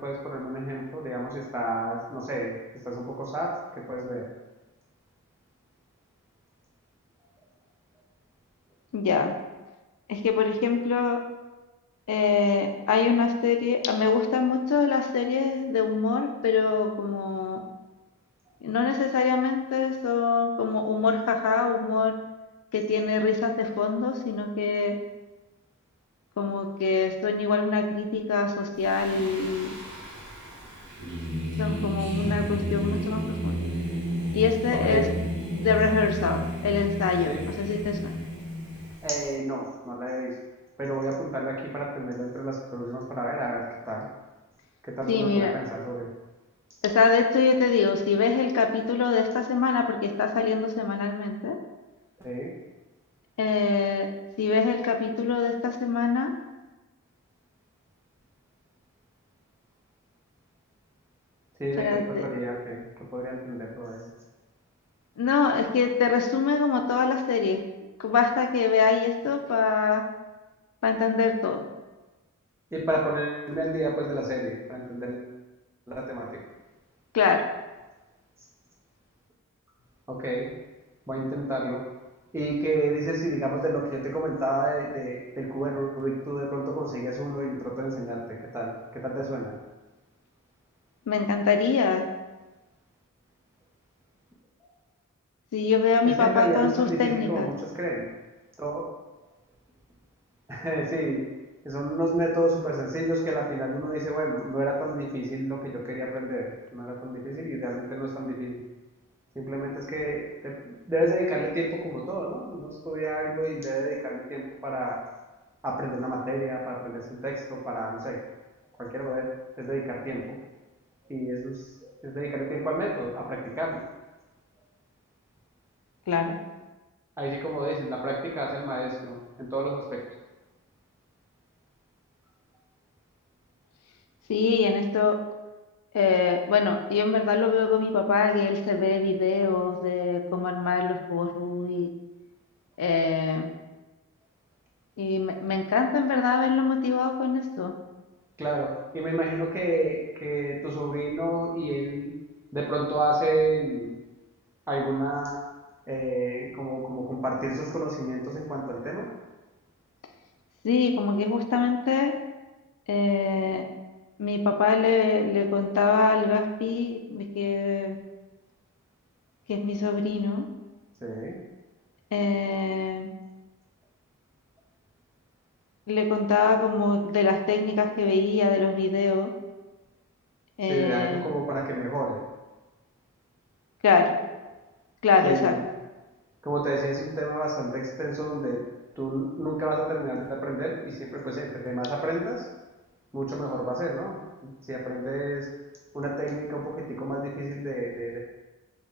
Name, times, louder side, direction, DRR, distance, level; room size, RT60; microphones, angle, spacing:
voice 1, 0.0-2.5 2.8-3.5 3.9-4.3 34.9-35.1 37.2-37.4 39.0-40.3 40.8-44.1 45.0-46.1 52.2-52.5 61.6-64.1 72.7-75.3 75.9-76.4 80.1-80.5 81.1-81.8 82.3-88.2 88.5-89.5 96.0-98.1 98.6-98.8 100.5-101.2 101.6-108.6 109.3-115.0 115.6-118.2 118.8-119.3 119.6-120.3 121.1-123.8 127.2-130.0 148.4-152.1 152.5-154.0 154.7-155.4 155.9-159.1 171.0-171.4 180.7-182.2 185.2-185.6 186.4-188.6 189.0-192.5 193.1-194.2 194.4-195.5 195.9-198.2, right 1 dB, 10° right, -3 dB, 0.6 m, -30 dB
voice 2, 8.9-9.3 10.1-11.2 12.1-17.6 18.6-22.1 22.7-24.9 26.4-29.7 31.6-33.6 34.3-35.0 35.5-38.1 45.1-45.5 46.8-51.6 53.4-54.1 54.4-56.3 61.8-62.2 65.2-67.6 68.0-70.0 70.8-71.7 77.1-77.4 91.1-92.1 95.5-97.5 126.1-126.4 134.3-135.2 135.9-141.9 142.8-143.5 145.0-147.7 160.6-162.1 162.9-163.7 164.2-168.0 169.5-170.5 172.1-173.1 175.9-179.3 180.6-181.3 183.8-184.2 185.0-185.5, left 5 dB, 75° left, 6 dB, 0.4 m, -24 dB
Singing, 28.8-39.3, equal, 55° right, 0.9 m, -32 dB
3.6 x 2.1 x 3.6 m, 1.1 s
head